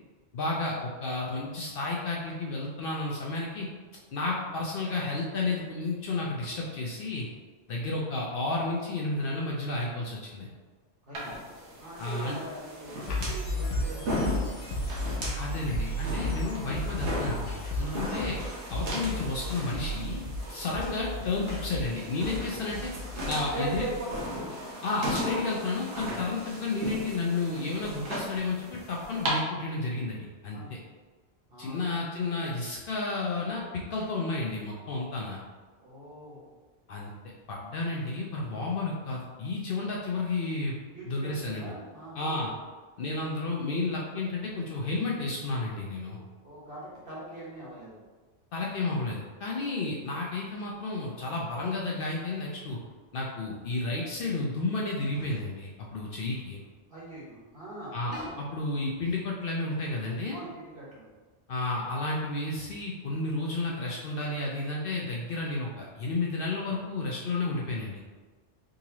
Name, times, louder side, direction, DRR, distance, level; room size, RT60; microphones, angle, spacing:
voice 1, 0.3-3.7 4.1-7.3 7.7-10.5 12.0-12.4 15.4-18.4 18.7-20.2 20.5-22.9 23.2-23.8 24.8-30.6 31.6-35.4 36.9-37.1 37.5-40.7 41.1-41.7 42.2-42.5 43.0-46.2 48.5-52.8 53.1-56.6 57.9-60.4 61.5-68.0, left 3 dB, 60° left, -2 dB, 0.6 m, -32 dB
voice 2, 11.0-11.4 11.8-15.3 17.8-18.1 23.2-24.3 30.5-30.7 31.5-31.9 35.8-36.4 40.9-42.5 46.4-48.0 56.9-58.0 60.3-61.1, right 2 dB, 55° right, -8 dB, 1.4 m, -41 dB
sound 1, 11.1-29.3, equal, 75° right, 1.2 m, -37 dB
Lucifer beat, 13.1-24.0, left 1 dB, 85° left, 1.0 m, -34 dB
sound 2, 52.3-52.5 52.9-53.0 54.3-54.4 54.9-57.2 57.5-57.6 57.8-60.3, equal, 90° right, 1.7 m, -49 dB
3.7 x 2.9 x 2.9 m, 1.4 s
omnidirectional pair, 1.2 m